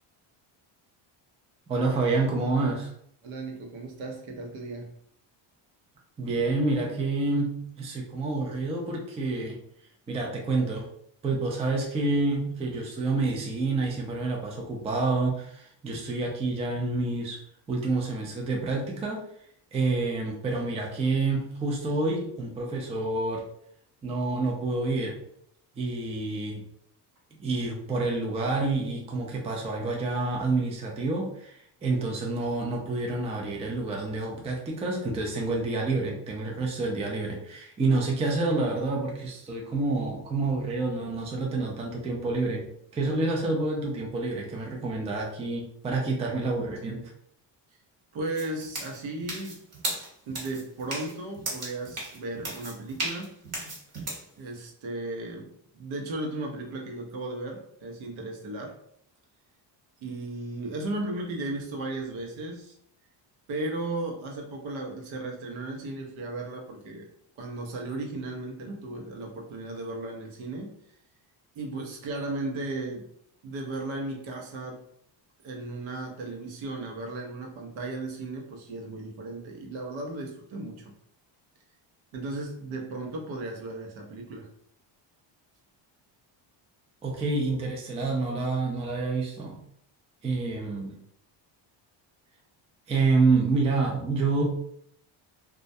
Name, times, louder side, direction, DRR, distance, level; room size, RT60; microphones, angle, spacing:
voice 1, 1.7-2.9 6.2-9.6 10.1-10.9 11.2-17.4 17.7-19.3 19.7-23.5 24.0-25.2 25.8-26.6 27.4-47.0 87.0-89.6 90.2-90.9 92.9-94.4, right 3 dB, 15° right, -1 dB, 0.3 m, -28 dB
voice 2, 3.2-4.9 48.1-49.7 50.3-53.7 54.4-58.7 60.0-62.8 63.5-67.1 67.4-70.8 71.6-73.1 73.4-74.8 75.4-80.9 82.1-84.5, right 2 dB, 75° right, 1 dB, 0.8 m, -35 dB
sound 1, 48.4-54.3, right 2 dB, 30° right, 0.9 m, -36 dB
2.3 x 2.1 x 2.6 m, 0.69 s
cardioid pair, 120°, 47 cm